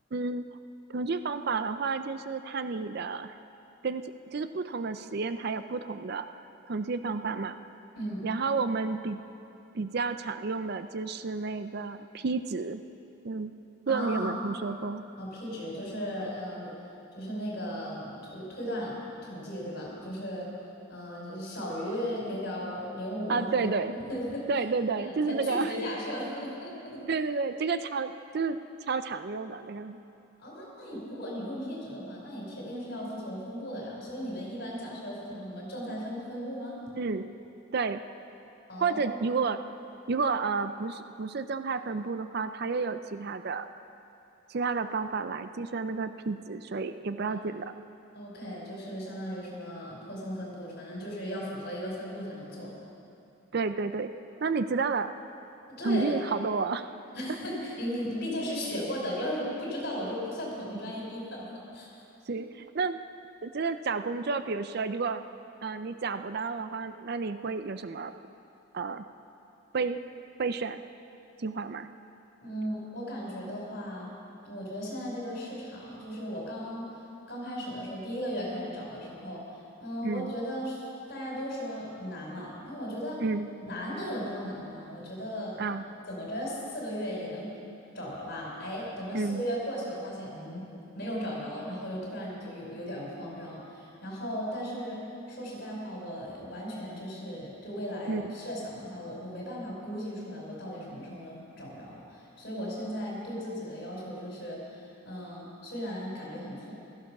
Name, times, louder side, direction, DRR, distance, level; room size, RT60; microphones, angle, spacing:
voice 1, 0.1-0.4 0.9-3.3 3.8-4.0 4.3-6.3 6.7-7.6 8.2-9.2 9.7-12.8 13.2-13.5 13.9-15.0 23.3-23.9 24.5-25.7 27.0-28.6 28.9-30.0 37.0-37.3 37.7-38.0 38.8-39.6 40.1-43.6 44.5-47.7 53.5-54.1 54.4-55.1 55.8-56.9 62.3-63.0 63.4-65.2 65.6-68.1 68.7-69.0 69.7-70.0 70.4-70.8 71.4-71.9 80.0-80.3 83.2-83.5 85.6-85.8 89.1-89.4 98.1-98.3, right 4 dB, 50° right, 10 dB, 0.5 m, -31 dB
voice 2, 7.9-8.2 13.9-14.4 15.2-16.8 17.1-19.0 19.3-20.5 20.9-23.7 23.9-24.5 25.0-27.1 30.4-36.8 38.7-39.4 47.2-47.3 48.1-52.7 55.7-56.2 57.1-61.9 72.4-74.1 74.4-76.9 77.3-79.4 79.8-83.2 83.6-85.6 86.1-87.5 87.9-90.7 90.9-106.7, equal, 50° left, -4 dB, 4.7 m, -36 dB
16.0 x 14.0 x 6.0 m, 2.7 s
head